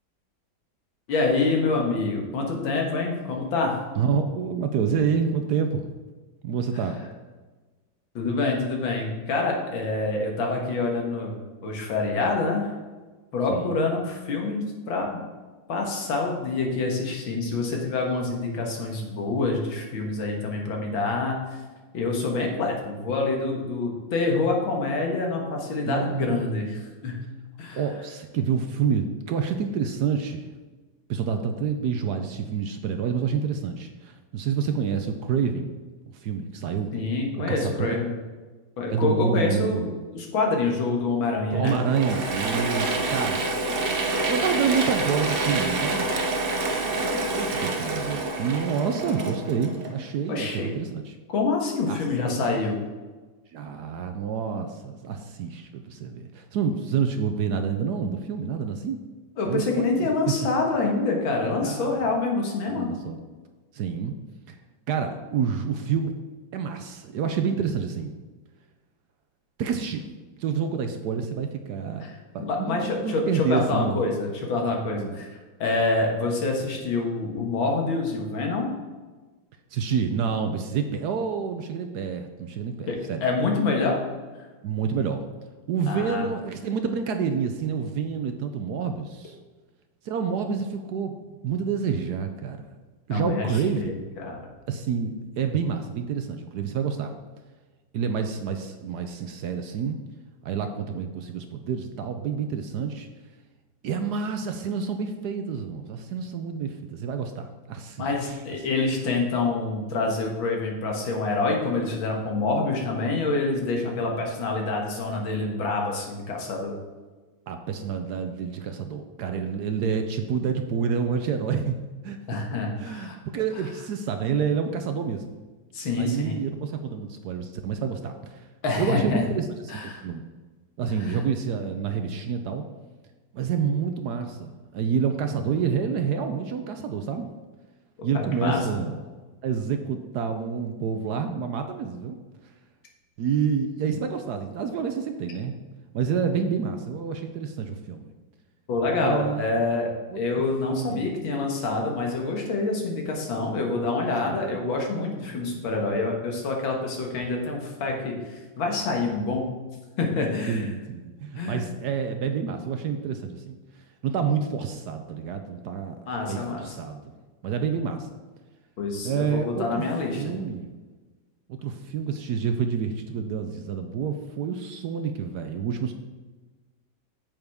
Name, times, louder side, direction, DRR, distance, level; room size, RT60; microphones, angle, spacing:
voice 1, 1.1-3.8 8.2-11.3 11.6-12.7 13.3-15.2 15.7-21.4 21.9-27.2 27.6-27.8 36.9-38.1 38.8-39.8 40.1-41.8 50.3-50.7 51.3-52.8 59.4-62.9 72.0-75.3 75.6-78.7 82.9-84.0 85.9-86.3 93.1-94.5 108.0-116.8 122.3-123.2 125.7-126.4 128.6-129.3 129.7-130.0 131.1-131.2 138.1-138.6 148.7-159.5 160.0-160.7 161.4-161.6 166.1-166.8 168.8-170.2, left 3 dB, 85° left, 1 dB, 2.2 m, -26 dB
voice 2, 4.0-5.9 6.4-7.0 13.5-13.9 25.8-26.4 27.7-30.5 31.1-35.7 36.1-36.9 37.5-38.0 38.9-40.0 41.5-43.5 44.2-46.1 46.8-51.2 51.9-52.0 52.5-52.6 53.5-59.0 59.5-60.1 61.6-62.1 62.8-63.2 63.7-64.1 64.5-64.6 64.9-66.1 66.5-68.1 69.6-70.0 70.4-72.1 72.3-74.0 75.0-75.2 79.7-83.2 84.6-85.2 85.7-89.4 90.0-91.2 91.4-92.6 93.1-93.9 94.7-97.1 97.9-100.0 100.4-103.1 103.8-108.3 117.5-121.8 122.0-122.4 122.8-125.4 126.0-128.5 128.8-130.2 130.8-132.6 133.3-137.3 138.0-139.0 139.4-142.2 143.2-145.5 145.9-148.1 149.0-149.5 150.1-151.1 154.2-154.6 160.5-163.6 164.0-166.0 166.3-167.1 167.4-168.1 169.0-170.8 171.5-175.9, right 6 dB, 70° right, 7 dB, 1.0 m, -28 dB
Mechanisms / Drill, 41.6-50.2, right 2 dB, 55° right, 0.6 m, -27 dB
8.7 x 7.5 x 3.5 m, 1.3 s
omnidirectional pair, 2.1 m